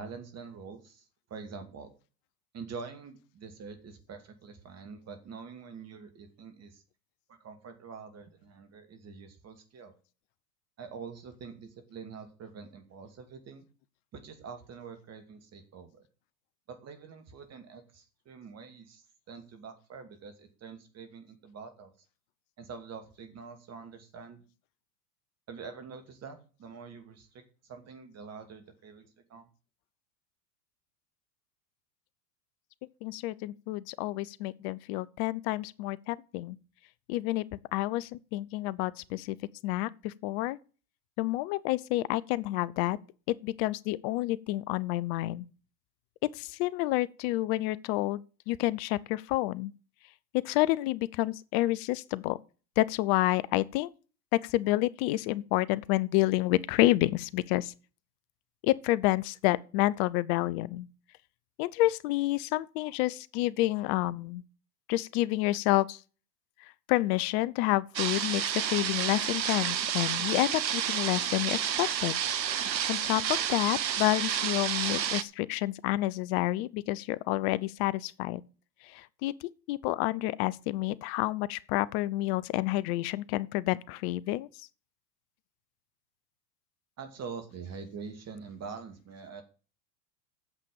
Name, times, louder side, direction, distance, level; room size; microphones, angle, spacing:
voice 1, 0.0-1.9 2.5-6.8 7.3-9.9 10.8-13.6 14.1-16.0 16.7-21.9 22.6-24.4 25.5-29.5 87.0-89.4, right 5 dB, 30° right, 2.5 m, -45 dB
voice 2, 33.0-36.6 37.1-39.4 39.6-40.6 41.2-43.0 43.3-45.4 46.3-49.7 50.3-52.4 52.8-53.9 54.3-57.7 58.6-60.9 61.6-64.4 64.9-66.0 66.9-72.1 72.4-78.4 78.9-79.3 79.7-84.5, left 17 dB, 40° left, 0.6 m, -29 dB
sound 1, 68.0-75.2, right 9 dB, 85° right, 0.9 m, -30 dB
8.9 x 7.5 x 7.2 m
hypercardioid pair, 95°, 50 cm